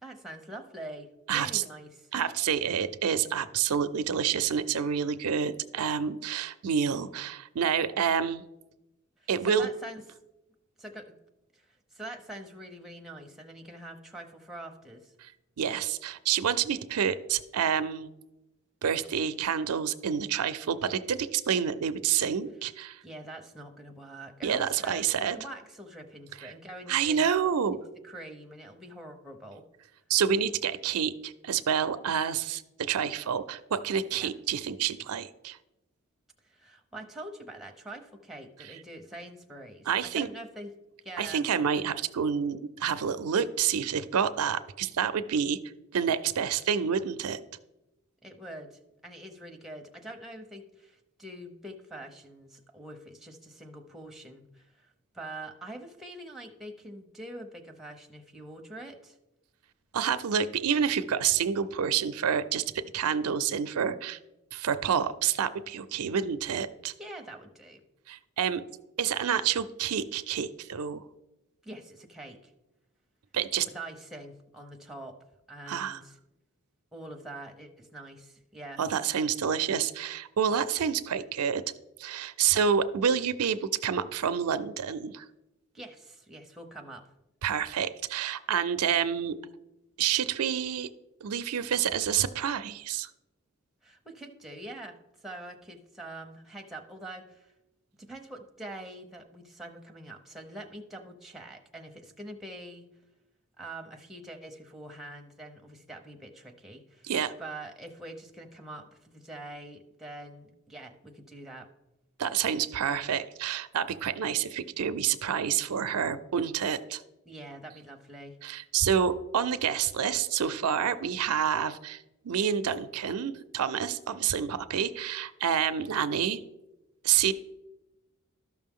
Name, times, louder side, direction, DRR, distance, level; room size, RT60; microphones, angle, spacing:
voice 1, 0.0-1.1 1.3-2.1 9.2-10.0 10.8-11.1 11.5-15.1 23.0-27.2 27.7-29.6 34.1-34.3 36.4-40.7 41.0-41.5 48.2-59.2 67.0-67.8 71.6-72.5 73.7-75.2 75.5-76.2 76.9-78.8 85.7-87.0 93.8-97.5 98.0-102.9 103.6-107.1 107.4-111.7 117.3-118.4, right 1 dB, ahead, 3 dB, 0.7 m, -44 dB
voice 2, 1.3-1.6 2.1-8.4 9.3-9.7 15.2-15.3 15.6-18.1 18.8-23.0 24.4-25.4 26.4-26.5 26.9-27.8 30.1-35.6 39.9-40.3 41.2-45.6 45.9-47.4 59.9-64.2 64.5-66.9 68.1-68.6 69.0-71.1 73.3-73.7 75.7-76.0 78.8-81.6 82.0-85.3 87.4-89.4 90.0-90.9 91.2-93.1 107.0-107.3 112.2-117.0 118.4-126.4 127.0-127.3, right 8 dB, 90° right, 13 dB, 0.5 m, -28 dB
12.5 x 5.9 x 3.7 m, 0.97 s
head